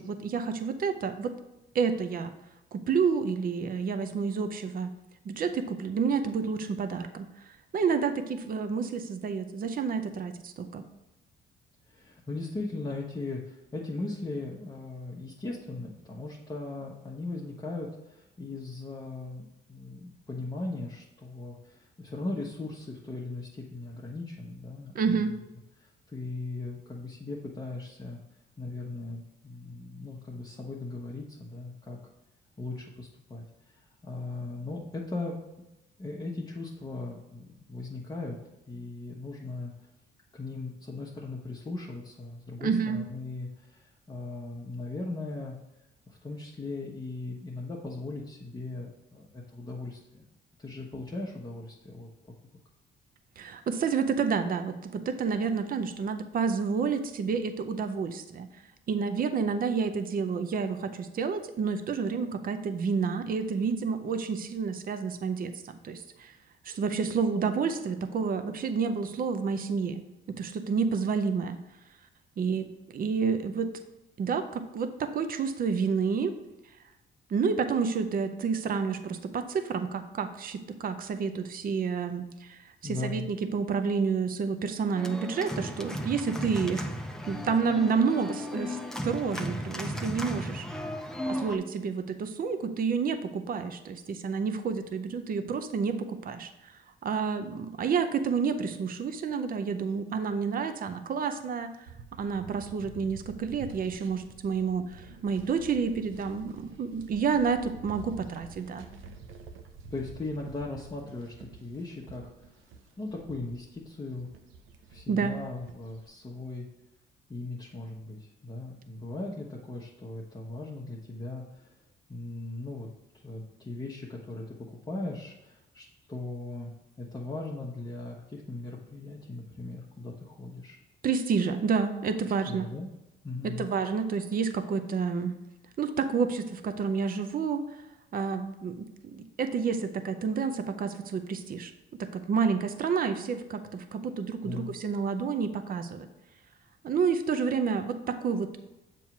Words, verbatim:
Вот я хочу вот это, вот это я куплю, или я возьму из общего бюджета и куплю. Для меня это будет лучшим подарком. Но иногда такие мысли создаются. Зачем на это тратить столько? Ну, действительно, эти, эти мысли э, естественны, потому что они возникают из э, понимания, что все равно ресурсы в той или иной степени ограничены. Да? Uh-huh. Ты как бы себе пытаешься, наверное, ну, как бы с собой договориться, да, как лучше поступать. А, но это, эти чувства возникают, и нужно к ним, с одной стороны, прислушиваться, с другой uh-huh. стороны, а, наверное, в том числе и иногда позволить себе это удовольствие. Ты же получаешь удовольствие от покупок? Вот, кстати, вот это да, да, вот, вот это, наверное, правильно, что надо позволить себе это удовольствие. И, наверное, иногда я это делаю, я его хочу сделать, но и в то же время какая-то вина, и это, видимо, очень сильно связано с моим детством. То есть, что вообще слово «удовольствие», такого вообще не было слова в моей семье. Это что-то непозволимое. И, и вот, да, как, вот такое чувство вины. Ну и потом еще ты, ты сравниваешь просто по цифрам, как, как, как советуют все, все да. советники по управлению своего персонального бюджета, что если ты там намного строже, если ты не можешь позволить себе вот эту сумку, ты ее не покупаешь. То есть если она не входит в твой бюджет, ты ее просто не покупаешь. А, а я к этому не прислушиваюсь иногда. Я думаю, она мне нравится, она классная, она прослужит мне несколько лет, я еще, может быть, моему, моей дочери передам. Я на это могу потратить, да. То есть ты иногда рассматриваешь такие вещи, как, ну, такую инвестицию в себя, да. в, в свой имидж, может быть, да? Бывает ли такое, что это важно для тебя, ну, вот, те вещи, которые ты покупаешь, что это важно для каких-то мероприятий, например, куда ты ходишь? Престижа, да, это важно. Да? Угу. Это важно, то есть есть какое-то, ну, такое общество, в котором я живу, это есть такая тенденция показывать свой престиж. Так как маленькая страна, и все как-то, как будто друг у друга все на ладони и показывают. Ну и в то же время вот такое вот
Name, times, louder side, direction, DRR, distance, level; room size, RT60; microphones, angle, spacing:
voice 1, 0.0-1.3 1.7-2.3 2.7-4.9 5.2-10.8 24.9-25.3 42.6-43.0 53.4-58.5 58.9-66.3 66.6-71.6 72.4-73.7 74.2-76.3 77.3-86.9 87.3-88.8 89.0-90.7 91.2-96.7 97.0-101.7 102.2-108.9 115.1-115.3 131.0-132.7 133.4-135.4 135.8-137.8 138.1-141.7 142.0-146.1 146.8-148.6, right 5 dB, 45° right, 9 dB, 0.6 m, -29 dB
voice 2, 11.9-25.4 25.8-28.2 28.6-32.0 32.6-33.4 33.7-35.4 36.0-38.4 38.7-39.7 40.3-45.6 46.1-50.2 50.6-52.1 82.8-83.3 109.9-112.7 113.0-114.3 114.9-116.7 117.3-121.8 122.1-122.9 123.1-130.8 132.4-132.9 133.2-133.7 144.4-144.7, left 2 dB, 20° left, -3 dB, 1.0 m, -38 dB
Organ, 84.9-91.6, equal, 5° left, 0.6 m, -35 dB
sound 1, 101.9-116.1, right 4 dB, 85° right, 0.7 m, -49 dB
7.1 x 3.0 x 5.8 m, 0.97 s
cardioid pair, 90°, 20 cm